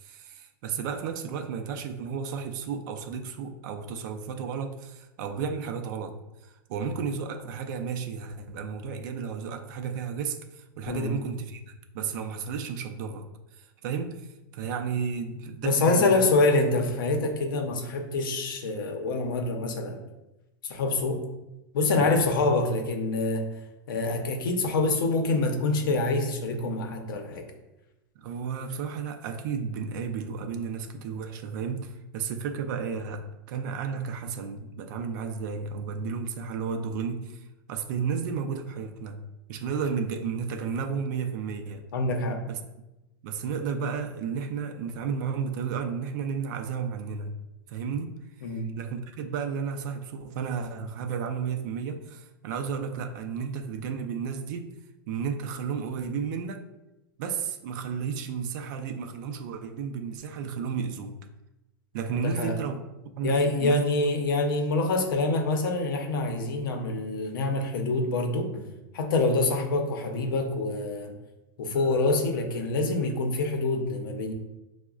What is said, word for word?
بس بقى في نفس الوقت ما ينفعش يكون هو صاحب سوء او صديق سوء او تصرفاته غلط او بيعمل حاجات غلط. هو ممكن يزقك في حاجه ماشي، هيبقى الموضوع ايجابي لو يزقك في حاجه فيها ريسك والحاجه دي ممكن مم. تفيدك، بس لو ما حصلتش مش هتضرك. فاهم؟ فيعني ده بس عايز اسالك سؤال، انت في حياتك كده ما صاحبتش آه، ولا مره مثلا صحاب سوء؟ بص انا عارف صحابك، لكن آه، آه، اكيد صحاب السوء ممكن ما تكونش عايز تشاركهم مع حد ولا حاجه. هو بصراحة لا، أكيد بنقابل وقابلنا ناس كتير وحشة، فاهم؟ بس الفكرة بقى إيه، كان أنا كحسن بتعامل معاه إزاي أو بديله مساحة اللي هو يضرني. أصل الناس دي موجودة في حياتنا، مش هنقدر نتج- نتجنبهم مية في المية. عندك حق. بس بس نقدر بقى إن إحنا نتعامل معاهم بطريقة إن إحنا نمنع أذاهم عننا. فاهمني؟ مم. لكن فكرة بقى اللي أنا صاحب سوء فأنا هبعد عنه مية في المية. أنا عاوز أقول لك لأ، إن أنت تتجنب الناس دي، إن أنت تخليهم قريبين منك، بس ما خليتش المساحة دي، ما خليهمش قريبين بالمساحة اللي خلوهم يأذوك. لكن عندك الناس دي أنت حق. لو يعني يعني يعني ملخص كلامك مثلا ان احنا عايزين نعمل نعمل حدود برضو، حتى لو ده صاحبك وحبيبك و... وفوق راسي، لكن لازم يكون في حدود ما بيننا.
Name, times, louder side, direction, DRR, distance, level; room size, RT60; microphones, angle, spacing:
voice 1, 0.0-13.3 13.5-14.3 14.5-16.3 22.0-22.2 28.2-39.2 39.5-41.8 42.5-42.6 43.2-47.3 47.7-48.1 48.5-54.7 55.1-56.6 57.2-61.1 61.9-62.8 63.1-63.8, right 6 dB, 60° right, 6 dB, 0.4 m, -33 dB
voice 2, 15.6-20.0 20.6-21.3 21.7-23.5 23.9-27.5 41.9-42.4 48.4-48.7 62.1-62.6 63.2-68.7 68.9-71.1 71.6-74.3, left 2 dB, 80° left, 5 dB, 0.6 m, -26 dB
5.8 x 2.1 x 2.3 m, 0.96 s
hypercardioid pair, 125°, 11 cm